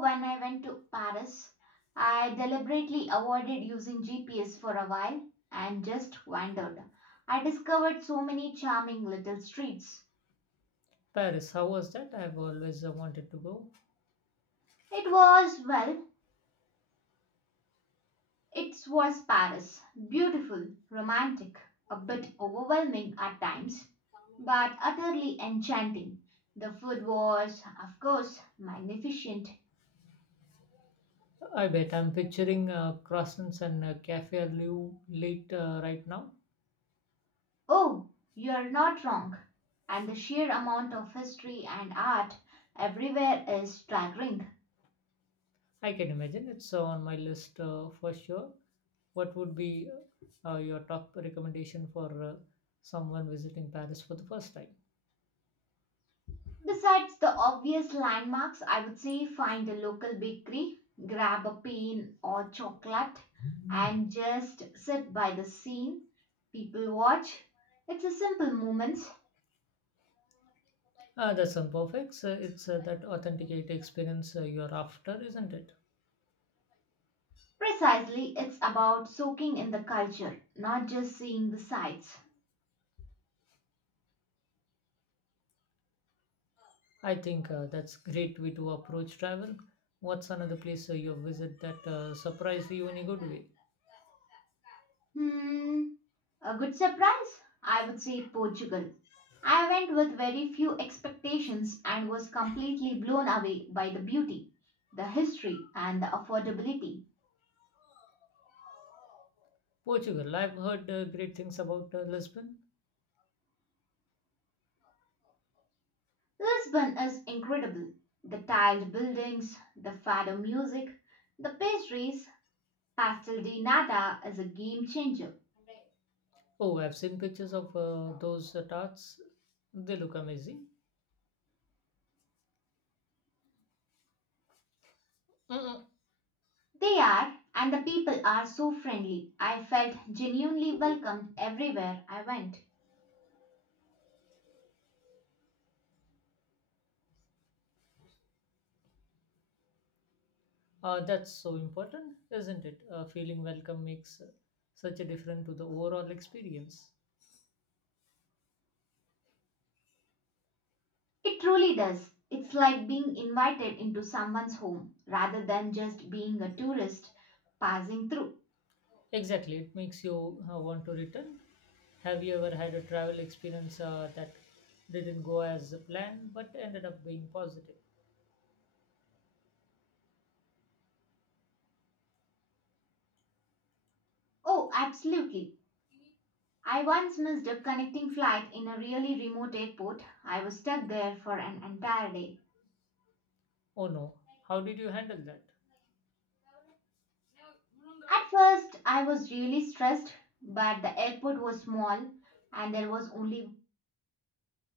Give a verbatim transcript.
When I went to Paris, I deliberately avoided using G P S for a while and just wandered. I discovered so many charming little streets. Paris, how was that? I've always uh, wanted to go. It was, well, it was Paris. Beautiful, romantic, a bit overwhelming at times, but utterly enchanting. The food was, of course, magnificent. I bet I'm picturing uh, croissants and uh, cafe au late uh, right now. Oh, you're not wrong. And the sheer amount of history and art everywhere is staggering. I can imagine it's uh, on my list uh, for sure. What would be uh, your top recommendation for uh, someone visiting Paris for the first time? Besides the obvious landmarks, I would say find a local bakery, grab a bean or chocolate, and just sit by the scene. People watch. It's a simple moment. Uh, that sounds perfect. So it's uh, that authenticate experience uh, you're after, isn't it? Precisely, it's about soaking in the culture, not just seeing the sights. I think uh, that's great way to approach travel. What's another place uh, you visit that uh, surprised you in a good way? Hmm, a good surprise? I would say Portugal. I went with very few expectations and was completely blown away by the beauty, the history, and the affordability. Portugal. I've heard uh, great things about uh, Lisbon. Lisbon is incredible. The tiled buildings, the fado music, the pastries, pastel de nata is a game changer. Oh, I've seen pictures of uh, those uh, tarts. They look amazing. Mm-mm. They are, and the people are so friendly. I felt genuinely welcomed everywhere I went. Uh, that's so important, isn't it? Uh, feeling welcome makes uh, such a difference to the overall experience. It truly does. It's like being invited into someone's home rather than just being a tourist passing through. Exactly, it makes you uh, want to return. Have you ever had a travel experience uh, that didn't go as planned but ended up being positive? Oh, absolutely. I once missed a connecting flight in a really remote airport. I was stuck there for an entire day. Oh no, how did you handle that? At first, I was really stressed, but the airport was small and there was only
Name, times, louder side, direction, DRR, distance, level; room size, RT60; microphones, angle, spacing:
voice 1, 0.0-1.5 2.0-5.2 5.5-6.7 7.3-10.0 14.9-16.0 18.5-21.6 21.9-23.8 24.4-26.1 26.6-29.5 37.7-38.0 38.4-39.4 39.9-42.2 42.8-44.5 56.6-60.7 61.0-63.0 63.7-64.5 64.8-66.0 66.5-67.4 68.0-69.1 77.6-82.2 95.1-95.9 96.4-98.9 99.4-101.0 101.2-104.4 104.9-107.0 116.4-117.9 118.2-120.8 121.4-122.3 123.0-125.3 136.8-142.5 161.2-162.1 162.3-164.8 165.1-167.0 167.6-168.3 184.4-185.4 186.6-192.3 198.1-202.1 202.5-203.5, left 2 dB, 5° left, -8 dB, 2.4 m, -31 dB
voice 2, 11.1-13.7 14.9-15.0 21.9-22.5 24.1-24.5 26.9-27.0 30.0-30.1 31.4-36.3 45.8-48.5 49.2-50.0 50.4-52.4 52.9-54.7 63.4-63.9 71.0-75.6 86.6-86.7 87.0-89.6 90.0-93.4 93.9-94.8 98.5-98.6 99.1-99.5 101.4-101.5 102.4-102.6 105.1-105.2 107.8-108.1 108.5-109.3 109.9-112.6 125.7-125.8 126.6-129.3 129.7-130.7 134.8-134.9 135.5-135.8 140.7-141.0 150.8-154.3 154.8-156.9 168.9-171.4 171.8-177.6 185.9-186.0 193.8-195.4 196.5-196.7 197.4-198.2, left 7 dB, 90° left, 9 dB, 0.6 m, -36 dB
4.1 x 3.5 x 2.4 m, 0.31 s
wide cardioid pair, 85°, 47 cm